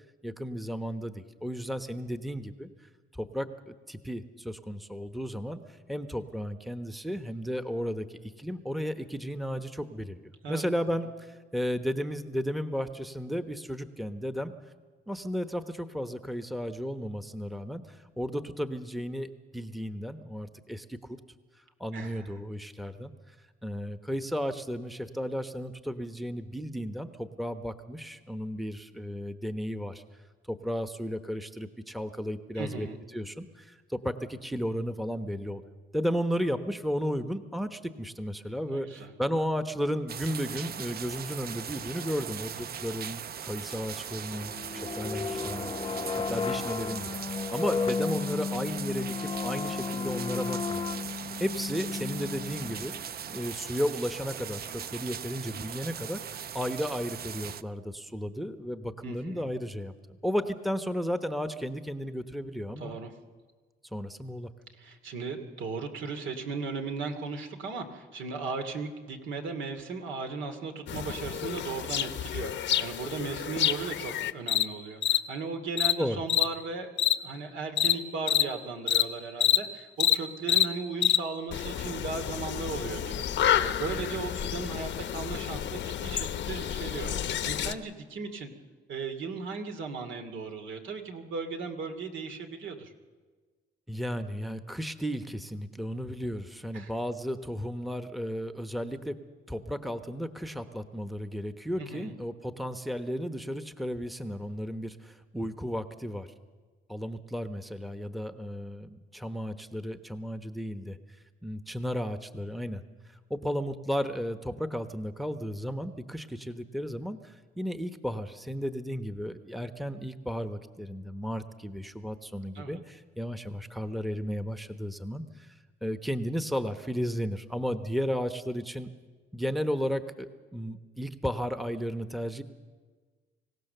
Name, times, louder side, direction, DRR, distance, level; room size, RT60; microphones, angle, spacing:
voice 1, 0.2-2.7 3.1-5.6 5.9-10.2 10.5-14.5 15.1-21.2 21.8-23.1 23.6-30.0 30.5-32.9 33.1-35.6 35.9-45.8 46.3-50.8 51.4-52.9 53.3-56.2 56.5-59.9 60.2-63.0 63.9-64.5 76.0-76.2 93.9-99.2 99.5-106.3 106.9-111.0 111.4-112.8 113.3-125.5 125.8-128.9 129.3-132.4, equal, ahead, 8 dB, 1.1 m, -34 dB
voice 2, 21.9-22.4 32.6-33.0 38.7-39.1 59.0-59.5 62.8-63.1 64.8-83.3 83.6-87.1 87.4-88.5 88.9-92.9 96.7-96.9 101.8-102.2 122.5-122.8, right 4 dB, 75° right, 5 dB, 2.5 m, -37 dB
sound 1, 40.1-57.6, right 8 dB, 50° right, 0.7 m, -39 dB
sound 2, 44.3-53.1, left 5 dB, 25° left, 0.8 m, -33 dB
sound 3, 70.9-74.7 75.0-75.2 75.8-75.9 76.3-76.5 77.0-77.2 77.8-77.9 78.3-78.4 78.9-79.0 79.4-79.6 80.0-80.2 80.5-80.7 81.0-81.2 81.5-87.7, left 10 dB, 65° left, 1.0 m, -28 dB
25.0 x 16.5 x 6.8 m, 1.4 s
cardioid pair, 90°, 20 cm